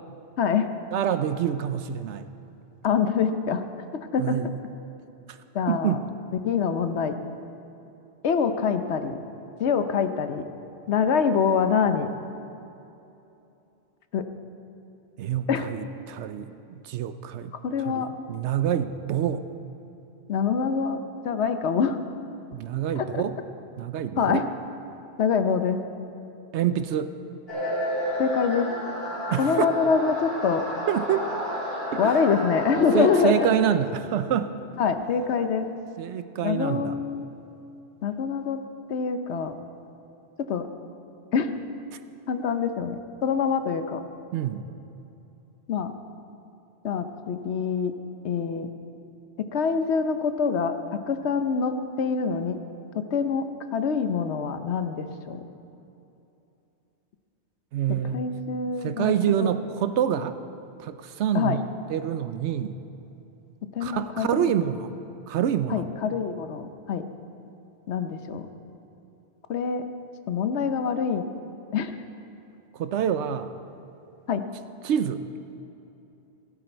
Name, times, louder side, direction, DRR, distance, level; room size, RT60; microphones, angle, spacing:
voice 1, 0.4-0.7 2.8-3.6 3.9-4.4 5.5-6.0 6.4-7.2 8.2-9.2 9.6-10.4 10.9-12.1 14.1-14.2 15.5-15.7 17.6-18.1 20.3-21.0 21.2-22.0 23.0-23.2 24.2-24.4 25.2-25.8 28.2-28.7 29.4-30.6 32.0-33.5 34.8-35.7 36.4-37.3 38.0-38.6 38.9-39.6 40.5-40.6 41.3-41.5 42.3-44.0 45.7-45.9 46.8-47.9 48.2-48.7 49.4-52.6 52.9-55.4 58.1-59.1 59.4-59.5 61.3-61.6 63.7-64.5 65.7-67.0 67.9-68.5 69.5-69.8 70.3-71.3 71.7-71.9 74.3-74.4, left 6 dB, 75° left, 9 dB, 1.0 m, -25 dB
voice 2, 0.9-2.3 4.2-4.6 5.3-5.4 5.7-6.0 15.2-17.5 17.8-19.4 22.5-23.4 23.8-24.4 26.5-27.1 29.3-29.7 30.9-31.3 31.9-32.2 32.9-34.5 36.0-37.0 44.3-44.7 57.7-58.2 58.8-60.4 60.8-61.6 61.9-62.8 63.8-64.9 65.3-65.8 72.7-73.5 74.8-75.2, right 9 dB, 75° right, 11 dB, 0.9 m, -26 dB
sound 1, 27.5-33.7, equal, 55° left, 4.3 m, -31 dB
17.0 x 11.0 x 4.5 m, 2.9 s
omnidirectional pair, 1.2 m